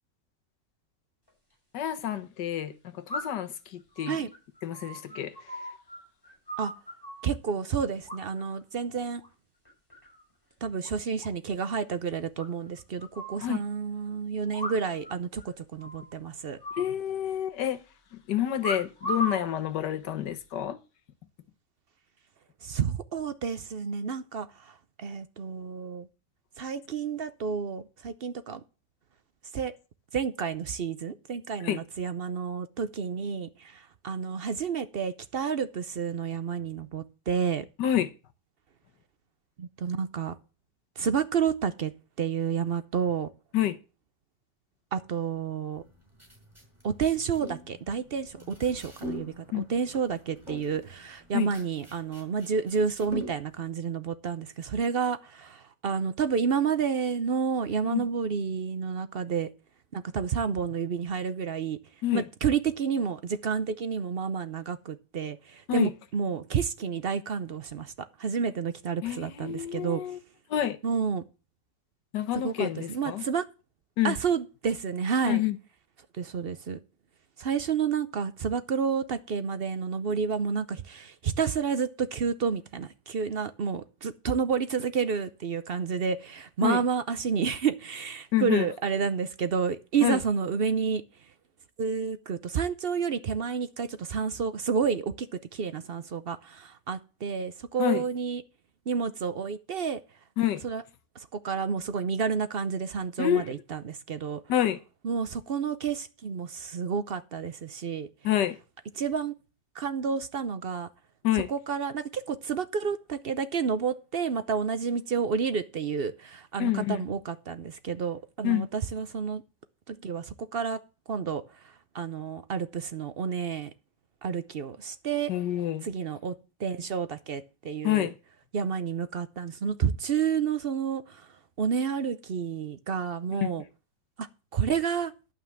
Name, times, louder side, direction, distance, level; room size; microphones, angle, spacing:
sound 1, 1.3-1.4 3.1-3.5 4.0-6.0 6.2-7.3 8.1-8.6 8.9-9.3 9.7-10.2 10.5-10.6 10.8-10.9 11.2-11.3 11.6-11.7 12.4-13.4 14.5-15.1 15.4-15.5 15.8-16.1 16.6-17.5 18.6-19.5 20.2-20.6, equal, 15° left, 5.8 m, -37 dB
voice 1, 1.7-2.7 3.1-4.2 4.6-5.3 13.4-13.6 16.8-17.8 18.3-20.8 31.6-31.8 37.8-38.1 43.5-43.8 49.5-49.7 51.3-51.5 57.8-58.0 62.0-62.2 65.7-65.9 69.0-70.2 70.5-70.8 72.1-73.3 74.0-74.2 75.2-75.6 86.6-86.8 88.3-88.7 90.0-90.2 97.8-98.0 100.4-100.6 103.2-103.4 104.5-104.8 108.2-108.6 111.2-111.5 116.6-117.0 118.4-118.7 125.3-125.9 127.8-128.1 133.4-133.5, left 12 dB, 80° left, 1.6 m, -28 dB
voice 2, 7.2-9.2 10.6-16.6 22.6-26.1 26.6-28.6 29.5-29.7 30.1-37.7 39.6-40.3 41.0-41.9 42.2-43.3 44.9-45.8 46.8-59.5 59.9-61.8 62.1-70.0 70.8-71.2 72.4-73.5 74.0-75.4 76.1-76.8 77.4-91.0 91.8-95.3 95.5-98.4 98.9-100.0 100.6-100.8 101.2-104.4 105.0-108.1 109.0-109.3 109.7-110.9 111.5-119.4 119.9-120.8 121.1-123.7 124.2-125.3 125.8-126.3 126.6-128.1 128.5-131.3 131.6-133.6 134.2-134.3 134.5-135.1, right 6 dB, 60° right, 0.6 m, -30 dB
sound 2, 45.7-53.7, equal, 15° right, 5.2 m, -44 dB
11.5 x 5.8 x 7.1 m
omnidirectional pair, 1.8 m